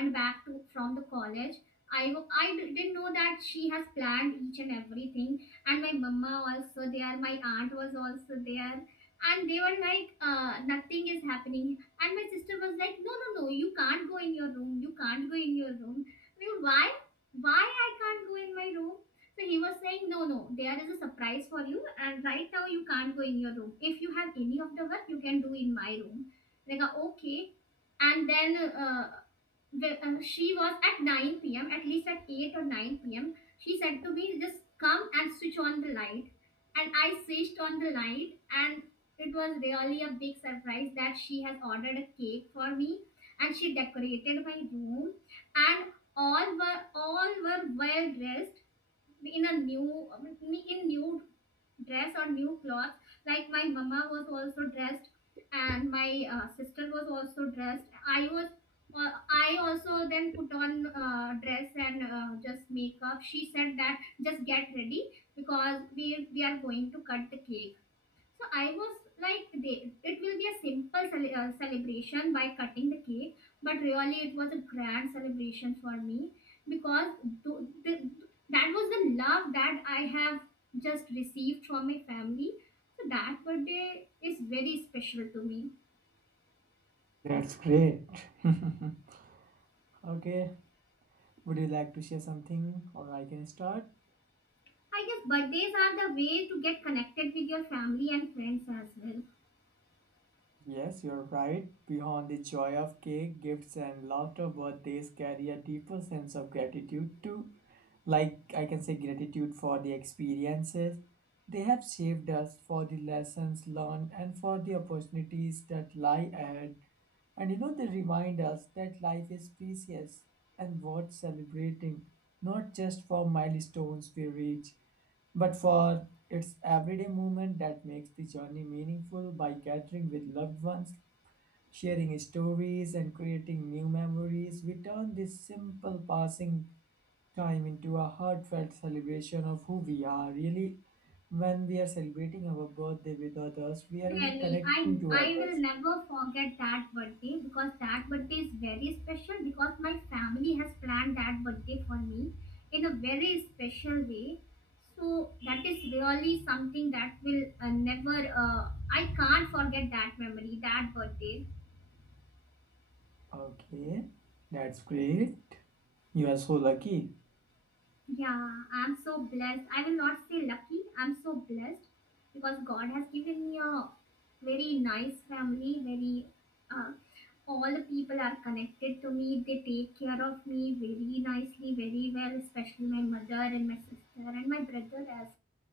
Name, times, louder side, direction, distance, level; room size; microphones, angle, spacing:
voice 1, 0.0-1.6 1.9-8.8 9.2-17.0 17.3-19.0 19.4-26.2 26.7-27.5 28.0-29.2 29.7-36.2 36.7-38.9 39.2-48.5 49.2-51.2 51.9-55.0 55.5-58.5 58.9-65.1 65.4-67.7 68.4-73.3 73.6-76.3 76.7-78.2 78.5-80.4 80.7-82.6 83.0-85.7 94.9-99.2 144.1-152.3 152.7-154.3 155.0-161.4 168.1-171.8 172.3-174.0 174.4-176.3 176.7-185.4, equal, 55° left, 0.8 m, -34 dB
voice 2, 87.2-89.4 90.0-90.5 91.5-93.9 100.7-107.5 108.1-111.0 111.5-116.8 117.4-120.1 120.6-122.0 122.4-124.6 125.3-130.9 131.7-136.7 137.4-140.7 141.3-145.5 163.3-164.1 164.5-165.4 166.1-167.2, right 5 dB, 50° right, 0.3 m, -34 dB
3.6 x 2.2 x 2.3 m
head